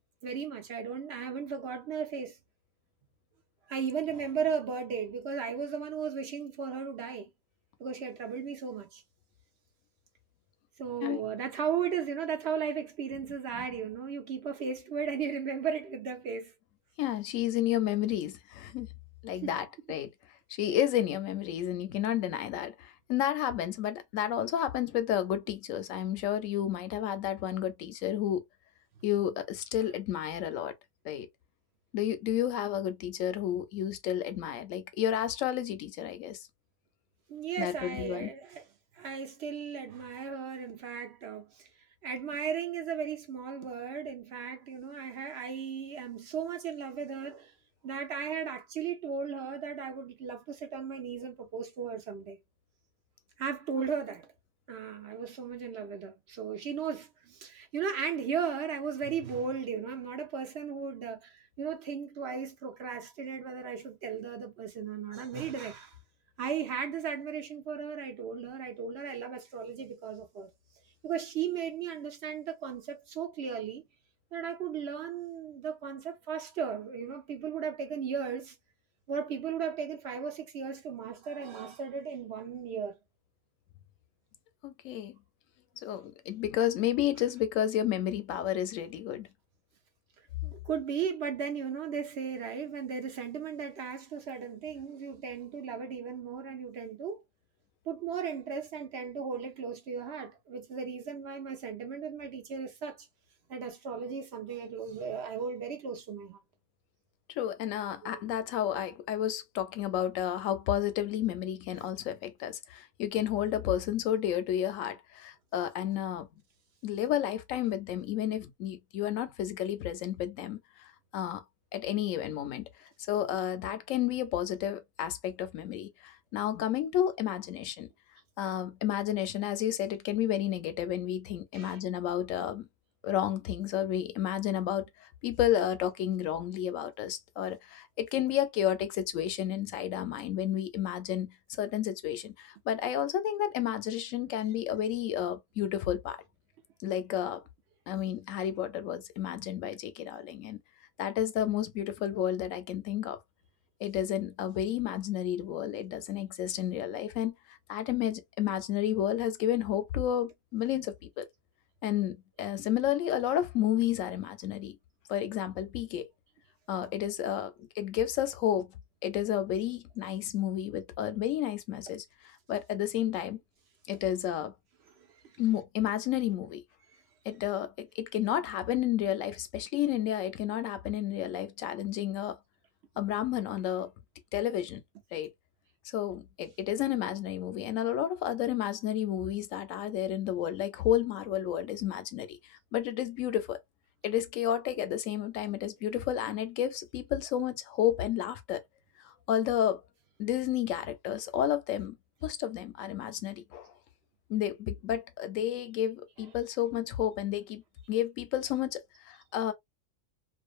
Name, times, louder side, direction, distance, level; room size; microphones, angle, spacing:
voice 1, 0.2-2.4 3.7-7.3 7.8-9.0 10.8-16.5 19.4-20.0 29.8-29.9 37.3-38.7 38.9-41.7 42.0-47.5 47.8-52.4 53.4-54.3 54.7-65.9 66.4-70.5 71.0-73.8 74.3-78.5 79.1-83.0 90.4-97.2 97.9-103.0 103.5-106.4 108.0-108.2 111.8-111.9 131.5-131.8 175.0-175.6 176.9-177.0 197.2-197.4 206.2-206.3, right 7 dB, 60° right, 0.9 m, -36 dB
voice 2, 17.0-18.9 19.2-20.1 20.5-28.4 29.0-30.7 31.0-31.3 31.9-36.5 37.6-38.3 84.6-85.2 85.8-89.3 107.4-116.3 116.8-121.4 121.7-122.7 123.1-127.9 128.4-132.7 133.0-146.2 146.8-147.4 147.9-150.6 151.0-153.2 153.8-157.3 157.7-161.3 161.8-164.8 165.1-166.1 166.7-168.7 169.0-173.4 173.9-174.5 175.4-176.6 177.3-182.4 183.0-183.9 184.3-184.8 185.1-185.3 185.9-193.6 194.0-198.6 199.0-199.8 200.2-202.0 202.2-203.7 204.3-207.6 207.9-209.5, left 11 dB, 85° left, 1.0 m, -31 dB
2.5 x 2.4 x 2.3 m
omnidirectional pair, 1.3 m